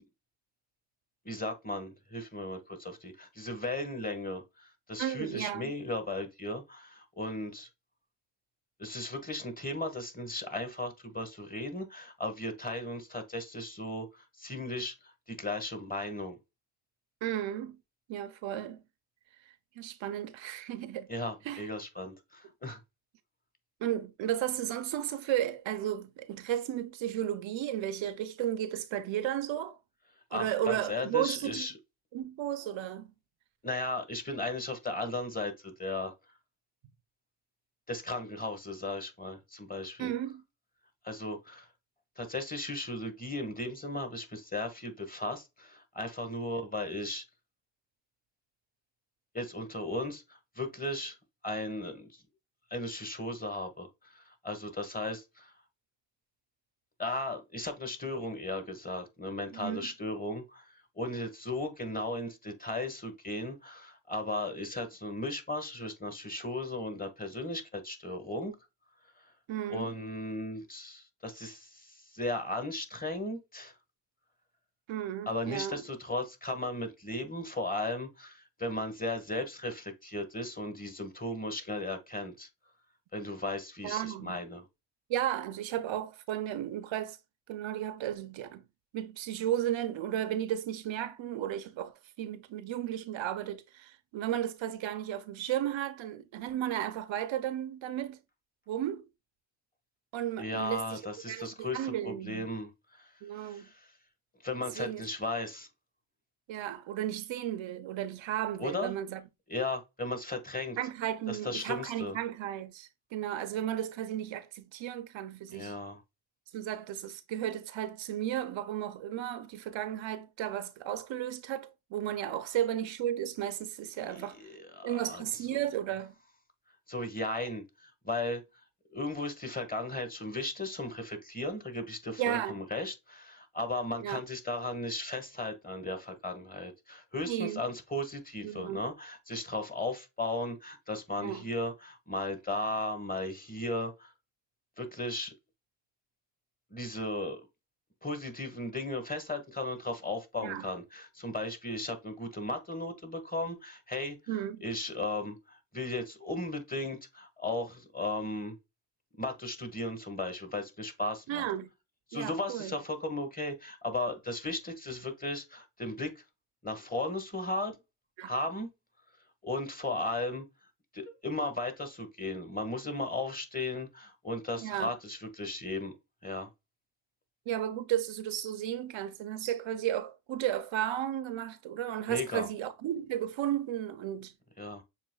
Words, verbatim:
wie sagt man, hilf mir mal kurz auf die, diese Wellenlänge, das Mhm, fühle ich ja. mega bei dir. Und es ist wirklich ein Thema, das ist nicht einfach drüber zu reden, aber wir teilen uns tatsächlich so ziemlich die gleiche Meinung. Mhm. Ja, voll. Ja, spannend. Ja, mega spannend. Und was hast du sonst noch so für, also Interessen mit Psychologie? In welche Richtung geht es bei dir dann so? Ach, Oder, ganz oder ehrlich, holst du die ich, Infos oder? naja, ich bin eigentlich auf der anderen Seite der, des Krankenhauses, sag ich mal, zum Beispiel. Mhm. Also tatsächlich Psychologie in dem Sinne habe ich mich sehr viel befasst, einfach nur, weil ich jetzt unter uns wirklich ein, eine Psychose habe. Also das heißt, ja, ich habe eine Störung eher gesagt, eine mentale Mhm. Störung, ohne jetzt so genau ins Detail zu gehen, aber ist halt so ein Mischmasch zwischen einer Psychose und einer Persönlichkeitsstörung. Mhm. Und das ist sehr anstrengend, Mhm. aber Ja. nichtsdestotrotz kann man mit leben, vor allem wenn man sehr selbstreflektiert ist und die Symptome schnell erkennt, wenn du weißt, wie ich Ja. es meine. Ja, also ich habe auch Freunde im Umkreis, genau, die gehabt, also die mit Psychose nennen oder wenn die das nicht merken, oder ich habe auch viel mit, mit Jugendlichen gearbeitet. Und wenn man das quasi gar nicht auf dem Schirm hat, dann rennt man ja einfach weiter dann damit rum und man lässt Ja, sich das gar ist das nicht größte behandeln. Problem, Genau. wenn man es halt Deswegen ist, nicht weiß. ja, oder nicht sehen will oder nicht haben will, weil Oder? man sagt, Ja, wenn man es verdrängt. Das ist Krankheiten, das ich habe keine Schlimmste. Krankheit. Genau, also wenn man das quasi nicht akzeptieren kann für sich. Ja, Dass man sagt, das ist, gehört jetzt halt zu mir, warum auch immer die Vergangenheit da was ausgelöst hat, wo man ja auch selber nicht schuld ist. Meistens ist ja einfach irgendwas ja, so, passiert oder. so jein, weil irgendwo ist die Vergangenheit schon wichtig zum Reflektieren, da gebe ich dir Ja, vollkommen recht, aber man kann ja, sich daran nicht festhalten an der Vergangenheit. Höchstens nee, ans Positive, genau, ne? Sich darauf aufbauen, dass man ja, hier, mal da, mal hier wirklich diese positiven Dinge festhalten kann und darauf aufbauen ja, kann. Zum Beispiel, ich habe eine gute Mathe-Note bekommen. Hey, hm, ich ähm, will jetzt unbedingt auch ähm, Mathe studieren zum Beispiel, weil es mir Spaß macht. ja, So ja, sowas ist ja cool, vollkommen okay. Aber das Wichtigste ist wirklich, den Blick nach vorne zu ha ja, haben und vor allem d- immer weiter zu gehen. Man muss immer aufstehen und das ja. rate ich wirklich jedem. Ja. Ja, aber gut, dass du das so sehen kannst. Dann hast du ja quasi auch gute Erfahrungen gemacht, oder? Und hast Mega, quasi auch Hilfe gefunden und ja.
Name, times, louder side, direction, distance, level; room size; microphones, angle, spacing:
voice 1, 1.2-7.7 8.8-16.4 21.1-22.8 30.3-31.7 33.6-36.1 37.9-40.1 41.0-41.7 42.2-47.2 49.3-51.2 51.4-52.1 52.7-55.5 57.0-68.6 69.2-69.3 69.7-73.8 75.3-82.5 83.1-84.6 100.4-103.9 104.4-105.7 108.6-108.9 109.5-110.8 111.3-112.2 115.5-116.0 124.0-125.2 125.5-125.6 126.9-128.4 128.9-144.1 144.8-145.3 146.7-147.4 148.0-158.5 159.2-161.5 162.1-166.2 166.6-167.8 168.2-168.7 169.4-170.4 170.9-175.9 176.2-176.5 182.1-182.5 184.6-184.8, left 2 dB, 20° left, 1.4 m, -36 dB
voice 2, 5.0-5.7 17.2-17.8 18.1-18.8 19.8-21.1 21.5-21.7 23.8-29.8 30.3-31.7 32.1-33.1 40.0-40.4 59.5-59.9 69.5-69.9 74.9-75.8 83.8-84.4 85.1-87.2 87.5-88.7 88.9-98.2 98.7-99.1 100.1-101.0 101.3-102.5 103.2-103.7 104.8-105.0 106.5-109.2 110.8-115.7 116.5-124.4 124.8-126.1 132.2-132.6 134.0-134.2 137.2-137.6 138.4-138.8 141.2-141.5 150.4-150.7 154.3-154.7 161.3-161.7 162.1-162.8 168.2-168.3 174.6-174.9 177.5-184.3, right 11 dB, 85° right, 0.6 m, -34 dB
7.0 x 2.5 x 2.3 m
supercardioid pair, 40°, 44 cm